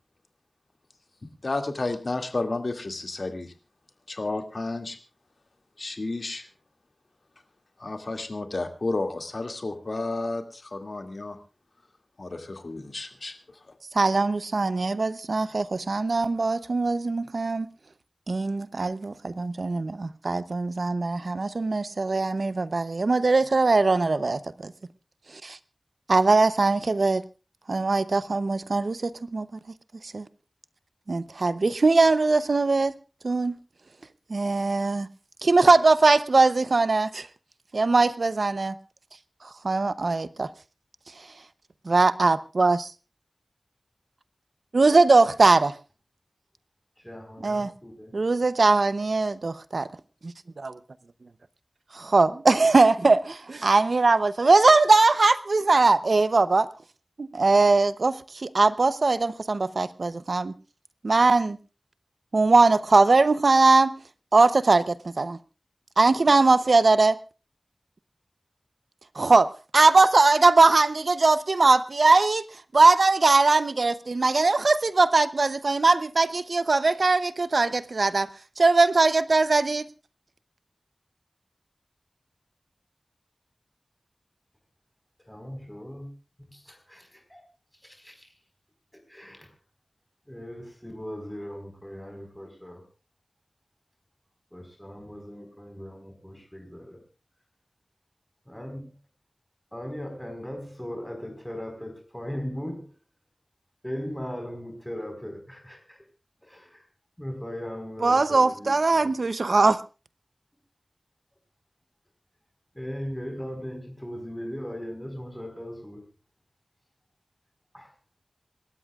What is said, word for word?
ده تا تایید نقش برای من بفرستی سریع. چهار پنج شیش هفت هشت نه ده. برو آقا سر صحبت خانم آنیا معرفه خوبی داشته باشه. سلام دوستان، آنیا بازیتون، خیلی خوشحالم دارم باهاتون بازی میکنم. این قلب و قلبم چرا نمیاد، قلب میزنم برای همتون. مرسی آقای امیر و بقیه مدیریتورها برای ران روایت بازی. اول از همه که به خانم آیدا خانم مژگان روزتون مبارک باشه. تبریک میگم روزتون رو بهتون. کی میخواد با فکت بازی کنه یه مایک بزنه. خانم آیدا و عباس. روز دختره، روز جهانی دختره. خب امیر عباس بذار دارم حرف میزنم. ای بابا گفت کی عباس و آیدا میخواستم با فکت بازی کنم. من هومان رو کاور میکنم، آرت رو تارگت میزنم. الان کی من مافیا داره؟ خب عباس و آیدا با هم دیگه جفتی مافیایید، باید من گردن میگرفتین. مگه نمیخواستید با فکت بازی کنید؟ من بی فکت یکی رو کاور کردم، یکی رو تارگت که زدم. چرا بهم تارگت نزدید؟ تمام شد. مرسی بازی رو میکنی همین پاشا. خوشحالم بازی میکنی، بهمون خوش بگذاره. من آنیا انقدر سرعت ترپت پایین بود خیلی معلوم بود ترپه. میخوایم باز افتادن توش خواب. اینگاهی قبل اینکه توضیح بدی آیندهش مشخص بود.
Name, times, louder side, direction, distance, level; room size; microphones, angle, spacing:
voice 1, 1.4-3.5 4.1-5.0 5.8-6.5 7.8-11.4 12.2-13.4, left 2 dB, 65° left, 2.3 m, -31 dB
voice 2, 13.9-17.7 18.3-24.7 25.4-25.6 26.1-27.2 27.7-29.5 30.1-30.2 31.1-32.9 33.2-33.6 34.3-35.1 35.4-37.3 37.7-38.7 39.6-40.5 41.9-42.8 44.7-45.7 47.4-47.7 48.1-49.9 50.2-50.8 51.9-56.7 57.2-60.5 61.0-61.6 62.3-63.9 64.3-65.4 66.0-67.2 69.2-72.4 72.7-78.3 78.6-79.8 108.0-109.8, right 3 dB, 75° right, 0.7 m, -21 dB
voice 3, 47.0-48.2 85.3-86.1 86.4-87.4 87.8-88.3 89.1-89.5 90.3-92.8 94.5-97.0 98.5-98.9 99.7-102.9 103.8-106.0 106.4-106.9 107.2-109.2 112.7-116.0 117.7-117.9, equal, 5° left, 4.6 m, -38 dB
27.0 x 13.5 x 2.4 m
wide cardioid pair, 60°, 0 cm